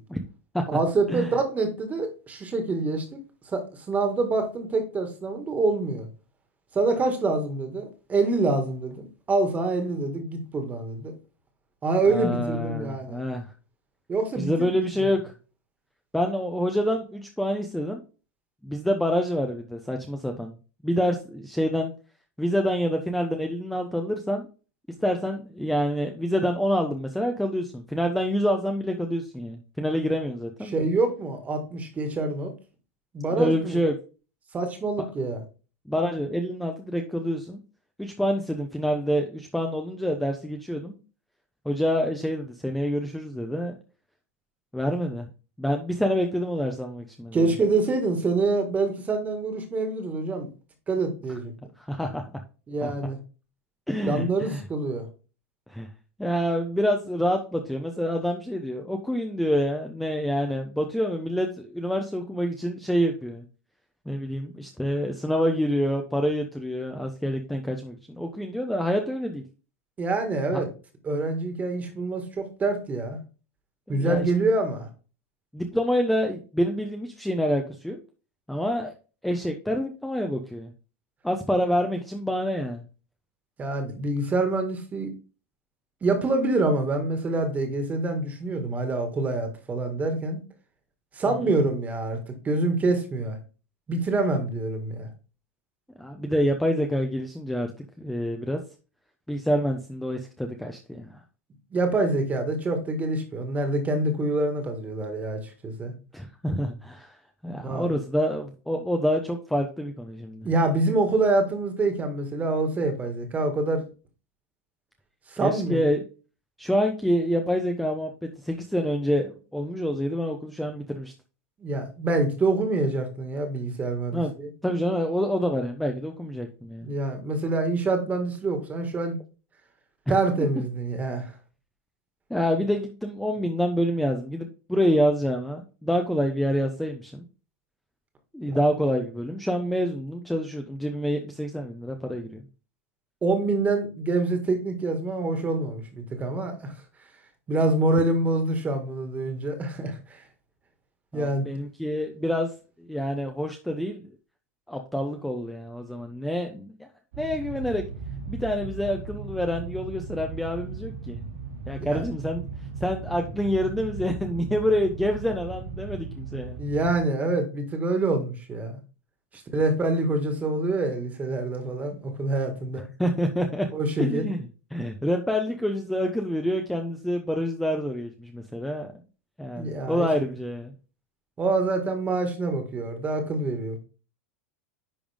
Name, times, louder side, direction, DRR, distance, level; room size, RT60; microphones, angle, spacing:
voice 1, 0.7-3.0 3.5-6.1 6.7-11.1 11.8-13.2 14.1-15.1 30.6-32.5 33.1-33.8 34.5-35.4 47.3-50.5 50.9-51.5 52.7-53.2 54.0-55.1 70.0-70.7 71.0-73.2 73.9-74.9 83.6-85.1 86.0-90.4 91.2-92.2 92.4-93.4 93.9-95.1 101.7-105.9 107.6-108.0 110.4-113.8 115.3-115.8 121.6-124.5 126.8-129.2 130.1-131.3 138.5-138.6 143.2-146.7 147.5-150.2 151.1-151.6 161.9-162.0 166.6-168.7 169.5-172.8 173.7-174.3 179.5-180.1 181.4-183.8, right 2 dB, 20° right, 6 dB, 1.8 m, -26 dB
voice 2, 12.1-13.5 14.4-15.3 16.1-18.0 18.6-20.6 20.8-21.9 22.4-24.5 25.0-30.8 33.4-33.9 35.9-37.6 38.0-41.0 41.6-43.7 44.7-45.3 45.6-47.4 51.9-52.2 52.8-52.9 53.9-54.6 55.7-55.9 56.2-63.4 64.1-69.4 70.5-70.6 73.9-74.5 75.5-78.0 78.5-78.9 79.2-80.7 81.2-82.8 96.0-97.7 98.0-98.6 99.3-101.1 106.1-107.2 107.4-110.5 115.4-116.0 116.6-118.1 118.4-121.1 124.1-124.3 124.6-126.9 130.1-130.2 132.3-137.2 138.3-142.4 151.1-152.5 152.8-154.0 154.7-156.9 157.2-157.8 158.3-161.3 161.7-162.4 162.8-166.6 173.0-173.7 174.0-178.9 179.4-180.7, equal, ahead, 4 dB, 0.7 m, -27 dB
sound 1, 157.1-167.0, right 4 dB, 75° right, 3.1 m, -37 dB
10.5 x 3.5 x 3.5 m, 0.35 s
supercardioid pair, 125°, 7 cm